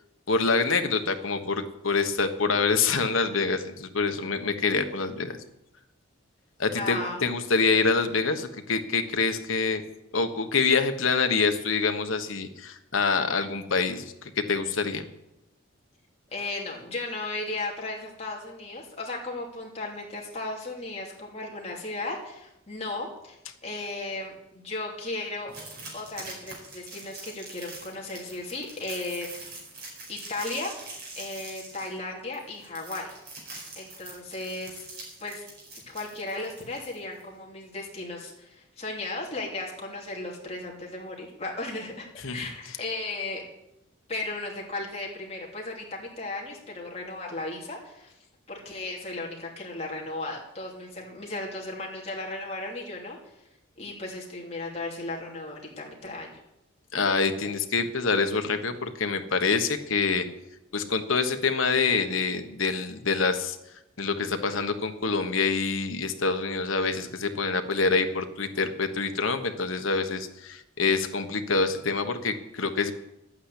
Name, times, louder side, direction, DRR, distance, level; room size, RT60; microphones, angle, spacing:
voice 1, 0.3-5.4 6.6-9.8 10.1-15.0 42.2-42.4 56.9-60.2 60.7-63.6 64.0-72.9, left 4 dB, 75° left, 7 dB, 1.2 m, -26 dB
voice 2, 6.7-7.2 16.3-23.4 23.6-25.5 25.9-29.6 30.1-30.7 31.2-33.2 33.8-34.8 35.2-35.4 35.7-43.4 44.1-48.1 48.5-53.2 53.8-56.4, left 2 dB, 30° left, -3 dB, 2.9 m, -35 dB
sound 1, 25.5-37.2, right 3 dB, 50° right, 4.8 m, -43 dB
11.5 x 8.9 x 8.4 m, 0.90 s
head